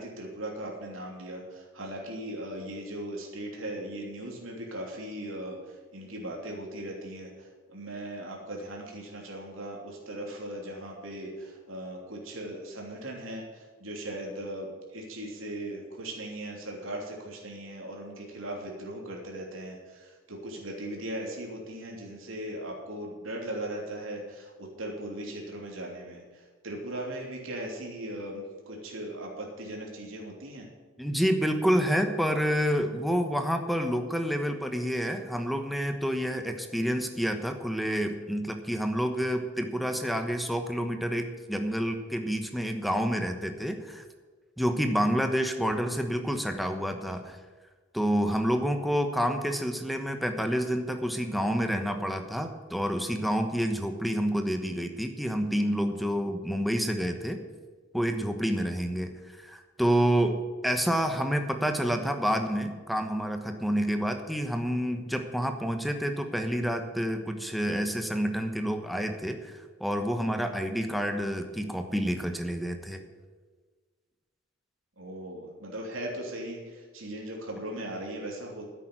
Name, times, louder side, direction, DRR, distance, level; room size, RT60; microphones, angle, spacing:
voice 1, 0.0-30.7 75.0-78.7, right 1 dB, 75° right, -1 dB, 3.1 m, -38 dB
voice 2, 31.0-44.0 44.6-47.4 47.9-57.4 57.9-73.0, equal, ahead, 6 dB, 1.1 m, -28 dB
10.5 x 8.5 x 9.1 m, 1.4 s
head